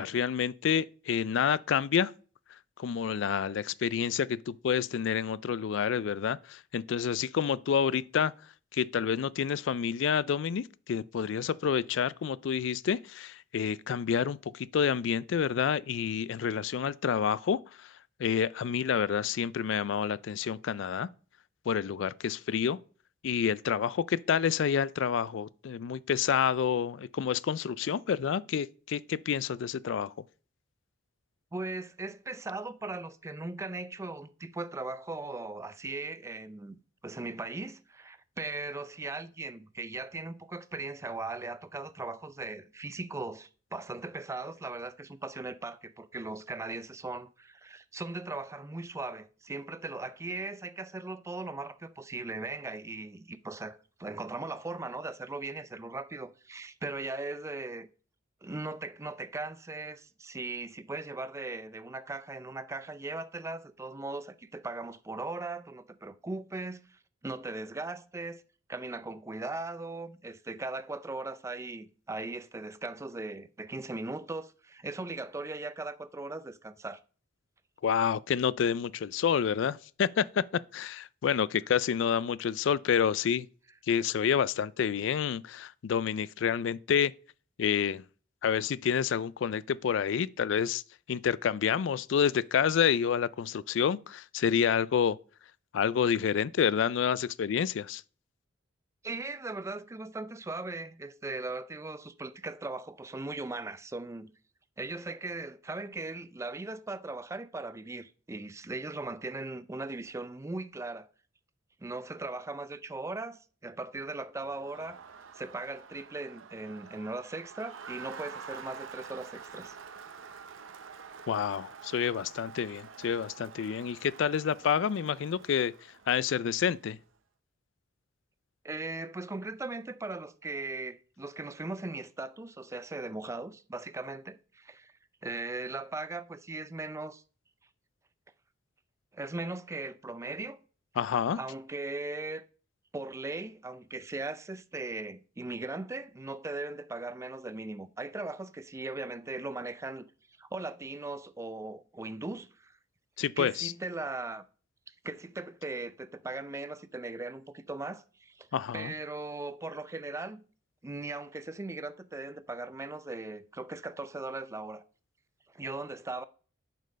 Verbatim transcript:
Realmente eh, nada cambia como la, la experiencia que tú puedes tener en otros lugares, ¿verdad? Entonces, así como tú ahorita que tal vez no tienes familia, Dominic, que podrías aprovechar, como tú dijiste, eh, cambiar un poquito de ambiente, ¿verdad? Y en relación al trabajo, eh, a mí la verdad siempre me ha llamado la atención Canadá por el lugar que es frío. Y el trabajo, ¿qué tal es allá el trabajo? Eh, muy pesado, eh, como es construcción, ¿verdad? ¿Qué, qué, qué piensas de ese trabajo? Pues es pesado para los que nunca han hecho un tipo de trabajo así en, pues en mi país, pero si alguien que ya tiene un poco de experiencia o a- le ha tocado trabajos de físicos bastante pesados, la verdad es que es un pasión el parque, porque los canadienses son son de trabajar muy suave. Siempre te lo, aquí es, hay que hacerlo todo lo más rápido posible, venga, y, y pues eh, encontramos la forma, ¿no? De hacerlo bien y hacerlo rápido. Pero ya es de, no te, no te canses, si, si puedes llevar de, de una caja en una caja, llévatelas, de todos modos, aquí te pagamos por hora, tú no te preocupes, no te desgastes. Camina con cuidado, este, cada cuatro horas hay, hay este, descansos de, de quince minutos. Es obligatorio ya cada cuatro horas descansar. Wow, que no te dé mucho el sol, ¿verdad? Bueno, que casi no da mucho el sol, pero sí, que se oye bastante bien, Dominic. Realmente, eh, a ver si tienes algún conecte por ahí, tal vez intercambiamos, tú desde casa y yo a la construcción, sería algo, algo diferente, ¿verdad? Nuevas experiencias. Sí, la verdad es que es bastante suave. Este, la verdad te digo, sus políticas de trabajo pues son muy humanas. Son, ellos hay que, saben que el- la vida es para trabajar y para vivir. Y s- ellos lo mantienen una división muy clara. No se trabaja más de ocho horas. Y a partir de la octava hora se paga el triple en, en, en horas extra y no puedes hacer más de tres horas extras. Wow, se oye bastante bien, se oye bastante bien. ¿Y qué tal es la paga? Me imagino que ha de ser decente. Eh, pues concretamente para los que, los que nos fuimos en mi estatus, o sea, se de mojados, básicamente. Eh, la paga, pues sí es menos, es menos que el promedio, Ajá. aunque por ley, aunque seas este inmigrante, no te deben de pagar menos del mínimo. Hay trabajos que sí, obviamente, lo manejan o latinos o, o hindús, Sí, que sí pues. te la, que sí te, te, te, te pagan menos y te negrean un poquito más, Ajá. pero por lo general, ni aunque seas inmigrante, te deben de pagar menos de, creo que es catorce dólares la hora. Yo donde estaba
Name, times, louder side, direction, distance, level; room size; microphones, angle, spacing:
voice 1, 0.0-2.1 2.8-8.3 8.7-17.6 18.2-21.1 21.7-22.8 23.2-30.1 77.8-80.4 80.7-83.5 83.9-87.1 87.6-88.0 88.4-90.8 91.1-95.2 95.7-98.0 121.3-125.7 126.1-127.0 141.0-141.4 153.2-153.7 158.5-158.9, left 7 dB, 70° left, 0.3 m, -28 dB
voice 2, 31.5-57.9 58.4-68.4 68.7-77.0 99.0-104.3 104.8-111.1 111.8-115.0 115.3-119.8 128.6-134.9 135.2-137.2 139.1-140.6 141.4-142.4 142.9-150.1 150.4-152.8 153.4-154.5 155.0-158.5 158.7-160.4 160.8-164.8 165.5-166.2, right 2 dB, 15° right, 0.4 m, -39 dB
Crowd, 114.4-126.9, right 6 dB, 85° right, 0.7 m, -48 dB
7.5 x 5.4 x 5.1 m
head